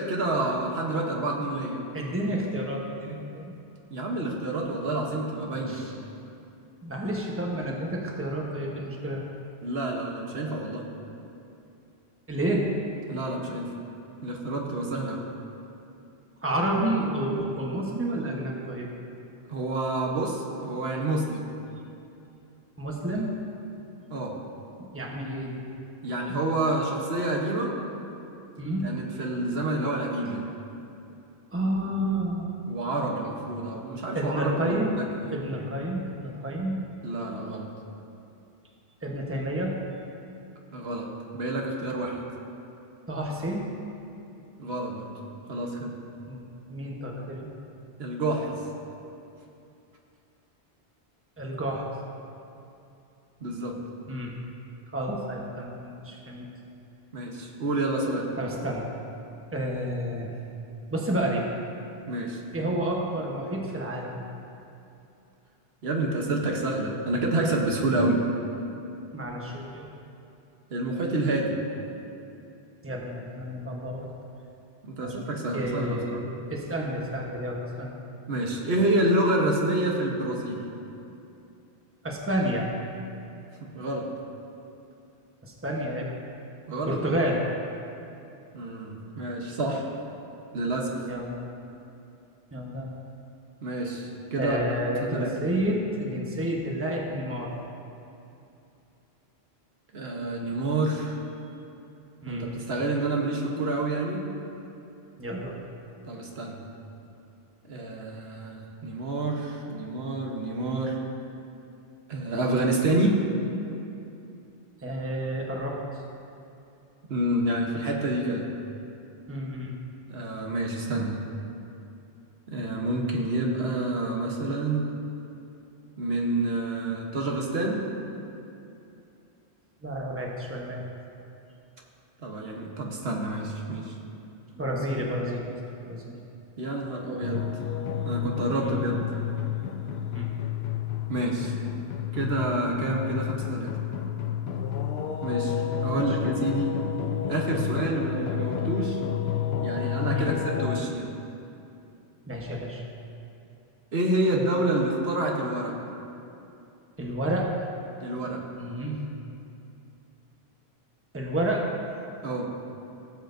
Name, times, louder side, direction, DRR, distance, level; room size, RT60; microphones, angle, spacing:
voice 1, 0.0-1.8 3.9-5.8 9.6-10.9 13.1-13.7 14.2-15.2 19.5-21.4 24.1-24.4 26.0-27.8 28.8-30.5 32.7-34.8 37.0-37.7 40.7-42.2 44.6-45.1 45.5-45.9 48.0-48.6 53.4-53.8 57.1-58.3 62.1-62.4 65.8-68.2 70.7-71.6 74.8-76.2 78.3-80.6 83.6-84.1 86.7-87.2 88.5-89.9 90.5-91.1 93.6-94.6 94.9-95.3 99.9-101.2 102.3-104.3 106.1-106.6 107.7-111.0 112.1-113.2 117.1-118.5 120.1-121.2 122.5-124.9 126.0-127.8 132.2-133.9 136.6-137.4 138.0-139.0 141.1-141.5 142.1-143.7 145.2-146.7 147.3-149.0 149.6-150.3 150.6-151.1 153.9-155.8 158.0-158.4 162.2-162.5, right 2 dB, 80° right, 0 dB, 1.3 m, -28 dB
voice 2, 1.9-3.6 5.7-5.9 6.8-9.2 12.3-12.7 16.4-18.9 22.8-23.4 24.8-25.7 28.6-28.9 31.5-32.5 34.1-35.0 35.3-36.8 39.0-39.8 43.1-43.7 46.3-46.4 46.7-47.5 51.4-51.9 54.1-54.3 54.9-56.5 58.4-58.9 59.5-60.3 60.9-61.5 62.5-64.2 69.1-69.9 72.8-74.1 75.0-75.2 75.5-77.9 82.0-82.7 85.4-86.1 86.8-87.4 91.0-91.4 92.5-92.9 94.4-97.5 102.2-102.5 105.2-105.6 114.8-116.0 119.3-119.8 129.8-130.9 134.5-135.6 135.8-136.2 136.7-136.9 138.6-138.9 140.1-140.3 145.9-146.2 147.7-147.8 150.1-150.3 152.3-152.8 157.0-157.7 158.5-159.0 161.1-161.7, right 1 dB, 15° right, -1 dB, 1.0 m, -30 dB
sound 1, 137.2-150.8, left 9 dB, 90° left, 0.8 m, -30 dB
17.0 x 7.6 x 2.6 m, 2.7 s
omnidirectional pair, 1.0 m